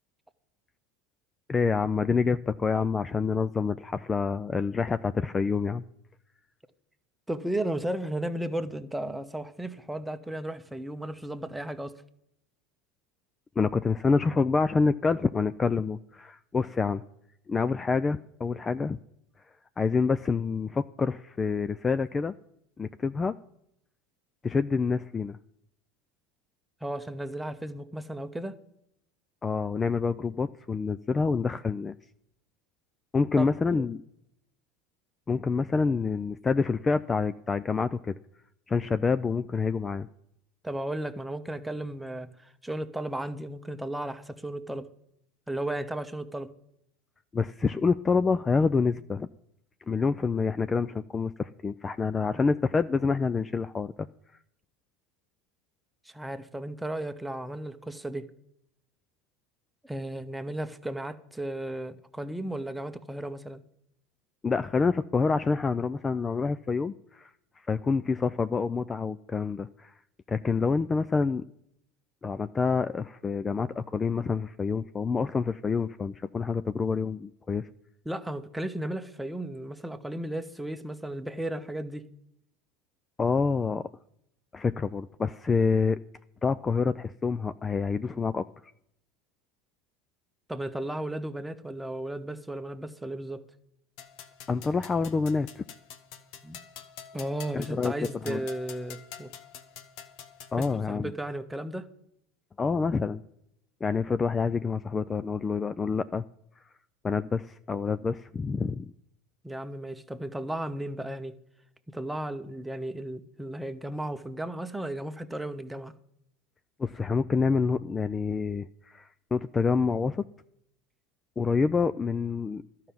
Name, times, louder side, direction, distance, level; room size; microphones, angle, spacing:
voice 1, 1.5-5.8 13.6-17.0 17.5-19.0 19.8-22.3 22.8-23.4 24.4-25.4 29.4-32.0 33.1-34.0 35.3-38.2 38.7-40.1 47.3-49.3 49.9-53.9 64.4-67.3 67.7-69.9 70.3-71.4 72.2-77.7 83.2-83.9 84.5-86.0 86.4-88.5 94.5-95.6 97.5-98.4 100.5-101.1 102.6-103.2 103.8-106.2 107.0-108.9 116.8-120.3 121.4-122.6, left 4 dB, 25° left, 0.4 m, -27 dB
voice 2, 7.3-12.0 26.8-28.6 33.4-33.8 40.6-44.9 45.5-46.5 56.0-58.3 59.8-63.6 78.0-82.0 90.5-93.4 96.4-96.6 97.1-99.3 100.6-101.9 109.4-111.3 111.9-115.9, right 1 dB, 5° right, 0.9 m, -34 dB
sound 1, 94.0-100.8, left 8 dB, 65° left, 1.0 m, -47 dB
12.5 x 5.7 x 9.2 m
hypercardioid pair, 90°, 0 cm